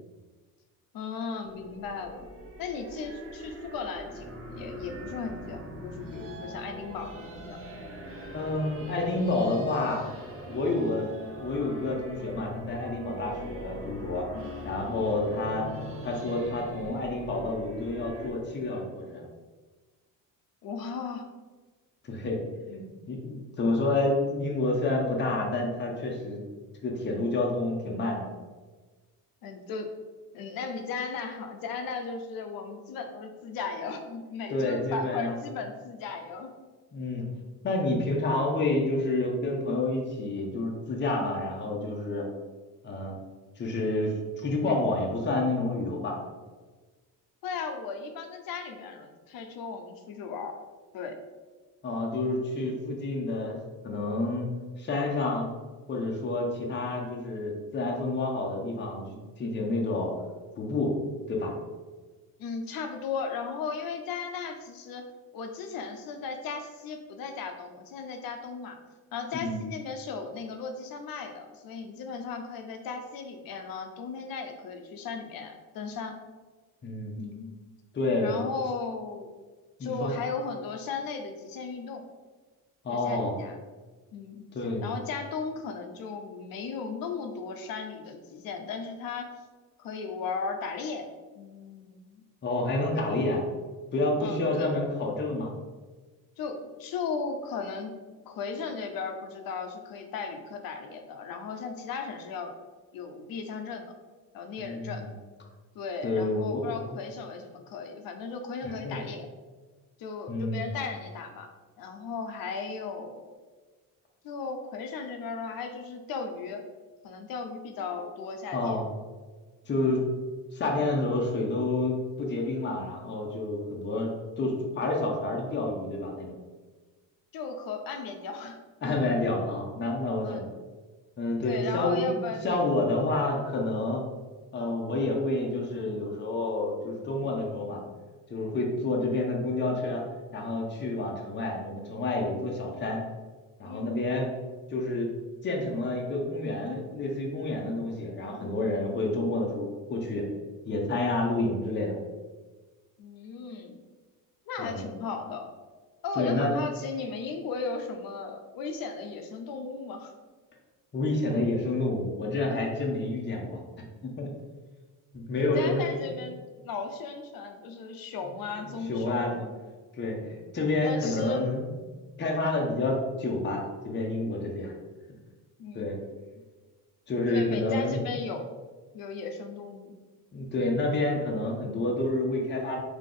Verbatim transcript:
啊，明白了。那你之前去苏格兰其实也也不是很久，就是比如说像爱丁堡这样。嗯，爱丁堡的话，我有个我有一个同学嘛，他在爱丁堡大学呃读博，然后他他说他从爱丁堡到伦敦要坐七个小时火车。哇，对，你怎么说呢？英国虽然不大，但它确实这个铁路交通挺慢的。嗯，就嗯，那比加拿大好。加拿大就是我们基本都是自驾游，每周对，基返回基本上。本自驾游。嗯，那你平常会就是跟朋友一起就是自驾嘛，然后就是呃就是出去逛逛，也不算那种旅游吧。会啊，我一般跟家里面人开车，我们出去玩儿。对。啊，就是去附近的可能山上，或者说其他就是自然风光好的地方去进行那种徒步，对吧？嗯，差不多。然后因为加拿大其实我之前是在加西，不在加东，我现在在加东嘛。然后加西嗯。那边是有那个落基山脉的，所以你基本上可以在加西里面呢，冬天家也可以去山里面登山。嗯，然对，后就还你说。有很多山内的极限运动，可以参哦，加。嗯，然后对。加东可能就没有那么多山里的极限，但是它可以玩儿打猎。嗯。哦，还能打猎，不要不需嗯，对。要专门考证吗？就就可能魁省这边儿不知道是可以带旅客打猎的，然后像其他省是要有猎枪证的，要猎人证。嗯，对，然对我，后不知道魁省为什么可以，反正就魁省可以打猎，就就别人嗯。带着你打嘛。然后还有就魁省这边儿的话，还有就是钓鱼，可能钓鱼比较多夏天。哦，就夏天的时候水都不结冰了，然后就很多就划着小船儿去钓鱼，对吧？那种就河岸边钓。岸边钓啊，那那我晓嗯，得。嗯，对，对，然后要不像然就像我的话，可能呃，我也会就是有时候就是周末的时候嘛，就是会坐这边的公交车，然后去往城外。我们城外有一座小山，然后那嗯。边就是建成了一个公园，类似于公园的东西，然后很多人会周末的时候过去野餐呀、露营之类的。嗯，那还挺嗯，好的。哦，我对，就很那好奇，你们英国有什么危险的野生动物吗？危险的野生动物，我这还真没遇见过，没有什么加拿大这边老宣传就是熊啊、棕熊啊什么，熊，对，这边可但是，能开发的比较久吧，这边英国这边，对，嗯，就是可对，美加这能，边有有野生动物。嗯对，那边可能很多都是未开发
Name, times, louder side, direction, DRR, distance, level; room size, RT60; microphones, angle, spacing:
voice 1, 0.9-2.3 2.6-7.6 14.3-14.5 20.6-21.2 29.4-29.9 30.3-36.5 47.4-50.5 50.9-51.2 62.4-65.0 65.3-68.8 69.1-76.2 77.2-77.5 78.2-79.3 79.8-82.0 82.9-83.6 84.1-84.4 84.8-89.3 89.8-91.1 91.3-92.2 92.9-93.1 94.2-94.7 96.4-97.9 98.3-102.5 102.9-103.9 104.3-105.0 105.7-109.3 110.0-111.5 111.8-113.4 114.2-116.6 117.0-118.8 127.3-128.6 130.2-130.4 131.4-132.4 143.7-143.9 153.0-153.8 154.5-155.5 156.0-160.1 165.4-169.5 170.8-171.4 175.6-176.0 177.3-178.5 178.9-179.9, left 5 dB, 65° left, 5 dB, 0.7 m, -36 dB
sound 1, 1.4-18.3, equal, 35° right, 0.9 m, -41 dB
voice 2, 8.3-10.0 10.5-11.1 11.4-14.3 14.6-15.6 16.0-19.2 22.0-22.4 22.7-26.4 26.8-28.3 34.5-35.4 36.9-37.3 37.6-42.3 42.8-43.2 43.6-46.2 51.8-53.6 53.8-54.5 54.8-55.5 55.9-60.1 60.6-60.9 61.3-61.5 69.3-69.6 76.8-77.2 77.9-78.4 79.8-80.1 82.8-83.4 84.5-84.9 92.4-93.4 93.9-95.5 104.6-105.2 106.0-106.8 108.6-109.0 110.3-110.6 117.8-118.0 118.5-118.9 119.7-120.0 120.5-126.3 128.8-130.5 131.2-134.0 134.5-137.8 138.3-140.0 140.3-143.0 143.6-144.3 144.7-145.1 145.4-150.3 150.6-151.9 154.6-154.8 156.2-156.5 160.9-163.6 164.0-164.3 165.1-166.1 168.9-169.5 169.9-171.7 172.2-174.7 175.7-176.0 177.1-178.1 180.3-182.8, left 2 dB, 30° left, 0 dB, 0.8 m, -29 dB
3.5 x 2.9 x 3.8 m, 1.3 s
cardioid pair, 110°, 38 cm